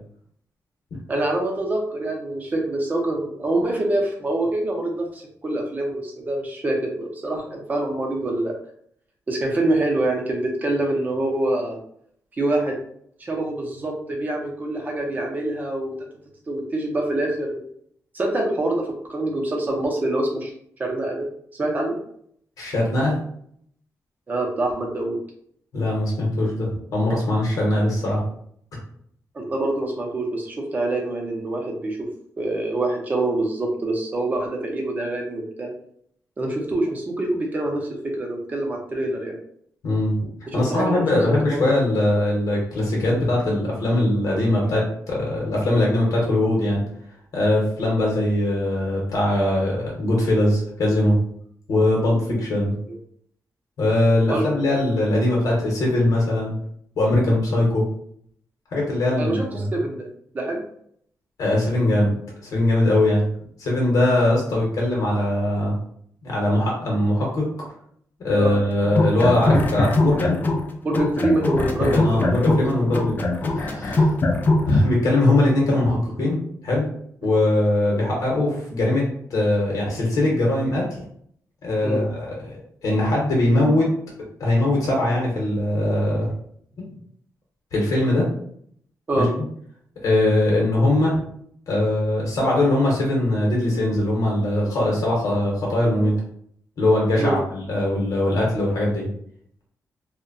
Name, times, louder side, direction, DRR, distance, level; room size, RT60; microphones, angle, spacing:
voice 1, 1.1-8.5 9.3-11.8 12.4-12.8 13.2-15.9 16.5-17.6 18.1-20.5 20.8-21.3 21.6-22.0 24.3-25.2 29.3-32.1 32.4-35.7 36.4-39.4 40.5-41.7 54.3-54.5 59.2-60.1 60.3-60.6 68.3-68.6 70.8-71.9 72.2-72.3 81.8-82.0 89.1-89.3 97.2-97.4, right 2 dB, 30° right, 0 dB, 0.6 m, -25 dB
voice 2, 22.6-23.2 25.7-28.2 39.8-40.1 40.5-46.8 47.3-51.2 51.7-52.7 53.8-56.6 57.0-57.9 58.7-59.7 61.4-62.1 62.4-63.3 63.6-65.7 66.2-67.5 68.2-70.4 71.8-73.2 73.4-74.1 74.6-76.9 77.2-80.9 81.6-82.5 82.8-83.9 84.4-86.3 86.8-86.9 87.7-88.3 89.1-89.4 90.0-91.2 91.7-96.1 96.8-99.1, left 1 dB, 65° left, -3 dB, 0.8 m, -21 dB
sound 1, 68.9-70.7 70.9-74.7, left 2 dB, 30° left, 0.3 m, -21 dB
2.7 x 2.1 x 2.5 m, 0.66 s
wide cardioid pair, 170°, 6 cm